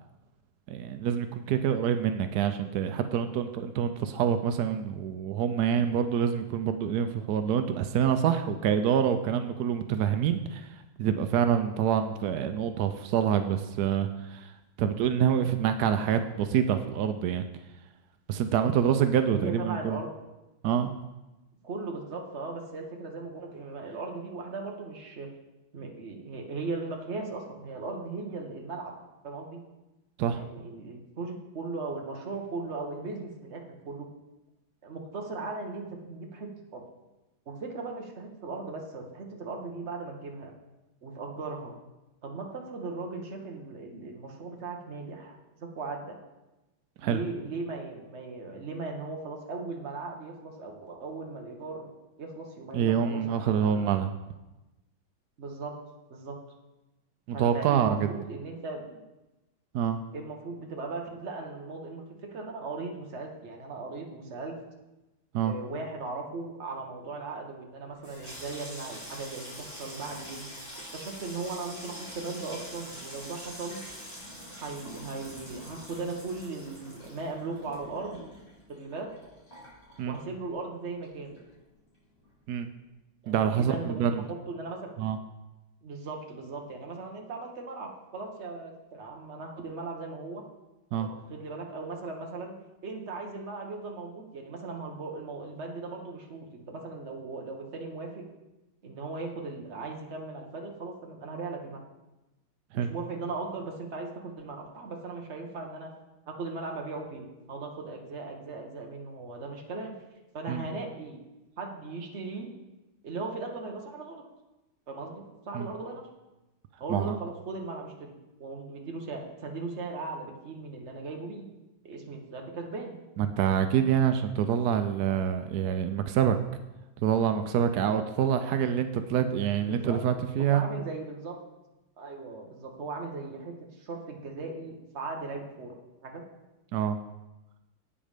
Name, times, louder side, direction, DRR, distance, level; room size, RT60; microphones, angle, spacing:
voice 1, 0.7-14.5 14.8-17.4 18.3-20.0 20.6-20.9 30.2-30.4 47.0-47.2 52.7-54.1 57.3-58.1 59.7-60.0 65.3-65.5 80.0-80.2 82.5-82.7 83.3-84.2 85.0-85.2 90.9-91.1 102.7-102.9 110.5-110.6 115.5-115.7 116.9-117.2 123.2-126.4 127.0-130.6 136.7-137.0, right 8 dB, 90° right, 8 dB, 0.8 m, -26 dB
voice 2, 19.3-20.1 21.6-25.3 25.7-28.9 29.2-29.6 30.3-34.1 34.8-36.8 37.5-40.5 41.0-41.7 42.2-46.2 47.0-51.9 52.2-53.9 55.4-55.7 56.1-56.4 57.3-59.0 60.1-64.6 65.4-70.4 70.9-73.8 74.5-78.2 78.7-79.1 80.0-81.4 83.2-84.9 85.8-90.4 91.0-92.5 92.8-98.2 98.8-101.8 102.7-105.9 106.3-109.9 110.3-111.2 111.6-112.5 113.0-114.2 114.9-116.0 116.8-121.5 121.8-122.9 129.7-130.0 130.4-131.4 132.0-135.7 136.0-136.2, right 3 dB, 40° right, 1 dB, 1.3 m, -38 dB
Water tap faucet / Sink (filling or washing), 67.9-80.7 81.0-81.7 81.9-82.3, equal, 15° left, 3.4 m, -45 dB
8.8 x 7.3 x 5.0 m, 1.0 s
omnidirectional pair, 2.3 m